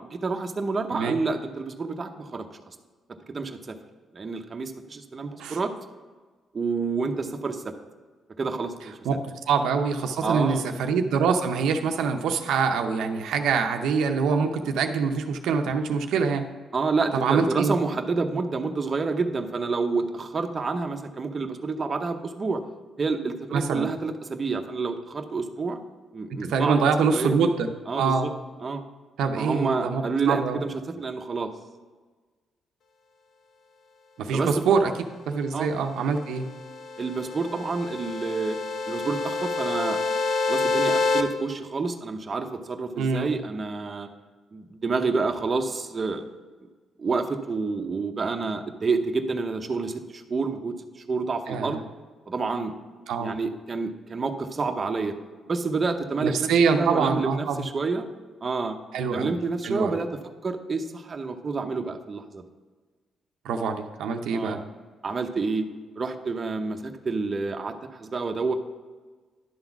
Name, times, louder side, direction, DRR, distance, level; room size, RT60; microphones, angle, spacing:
voice 1, 0.0-2.5 3.3-3.8 4.1-5.7 6.5-7.7 8.4-8.9 10.2-10.6 16.7-22.6 23.0-25.8 26.1-26.8 27.1-27.5 27.9-28.3 28.6-28.8 29.3-31.5 34.3-34.9 35.5-35.7 37.0-38.6 38.8-40.0 40.5-44.1 44.5-46.2 47.0-51.8 52.3-52.7 53.2-55.1 55.5-58.1 58.4-58.8 59.1-62.4 64.3-64.6 65.0-65.7 66.0-68.5, right 4 dB, 35° right, 5 dB, 0.7 m, -28 dB
voice 2, 9.0-16.4 17.2-17.7 23.5-23.9 26.5-27.7 28.0-28.3 29.2-30.0 30.3-30.6 34.2-34.9 35.3-36.5 43.0-43.3 51.5-51.8 53.1-53.4 56.2-57.6 58.9-59.4 59.6-60.0 63.4-64.6, right 5 dB, 90° right, 5 dB, 0.6 m, -24 dB
sound 1, 36.3-41.2, left 3 dB, 70° left, 0.9 m, -27 dB
11.0 x 3.9 x 5.9 m, 1.3 s
cardioid pair, 105°, 0 cm